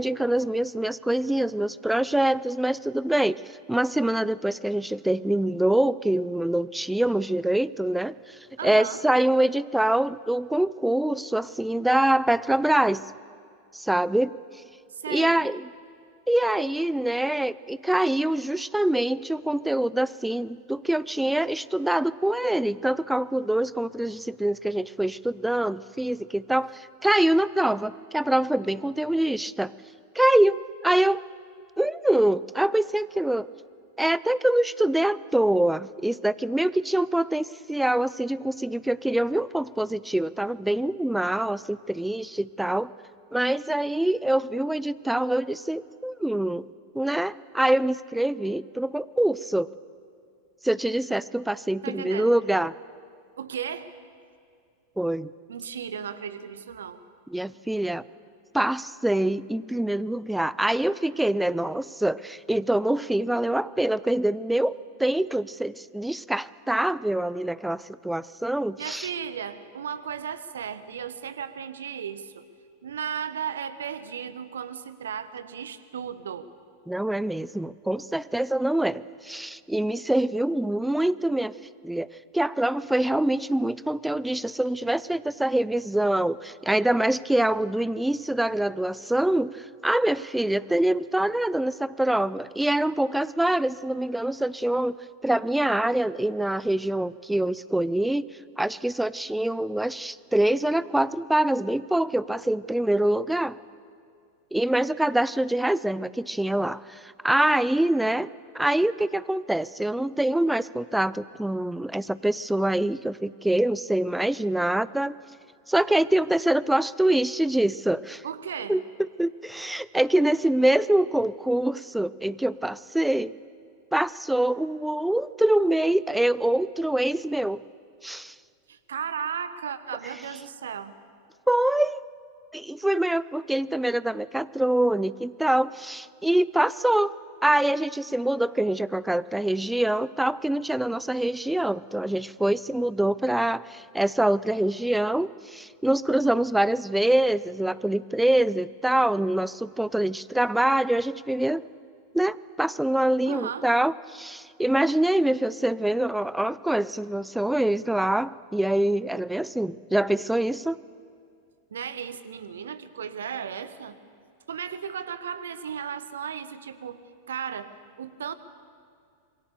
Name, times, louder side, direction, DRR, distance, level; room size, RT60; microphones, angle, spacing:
voice 1, 0.0-3.4 3.7-8.1 8.6-13.0 13.7-14.3 15.1-15.6 16.3-29.7 30.1-31.2 31.8-33.5 34.0-42.9 43.3-46.7 46.9-49.7 50.6-52.7 55.0-55.3 57.3-58.0 58.5-69.1 76.9-81.5 81.8-82.1 82.3-89.5 89.8-98.2 98.6-103.6 104.5-108.3 108.5-115.2 115.7-118.2 118.7-123.3 123.9-127.6 128.0-128.3 131.5-132.0 132.5-137.1 137.4-151.7 152.1-160.8, right 1 dB, 5° right, 19 dB, 0.5 m, -25 dB
voice 2, 8.6-9.0 14.9-15.4 51.8-52.3 53.4-53.9 55.5-57.0 68.8-72.4 72.8-76.5 118.2-118.8 128.7-130.9 153.2-153.7 161.7-164.0 164.5-167.0 167.3-168.4, right 7 dB, 65° right, 14 dB, 1.1 m, -35 dB
26.0 x 23.0 x 6.8 m, 2.3 s
figure-of-eight pair, 90°, 0 cm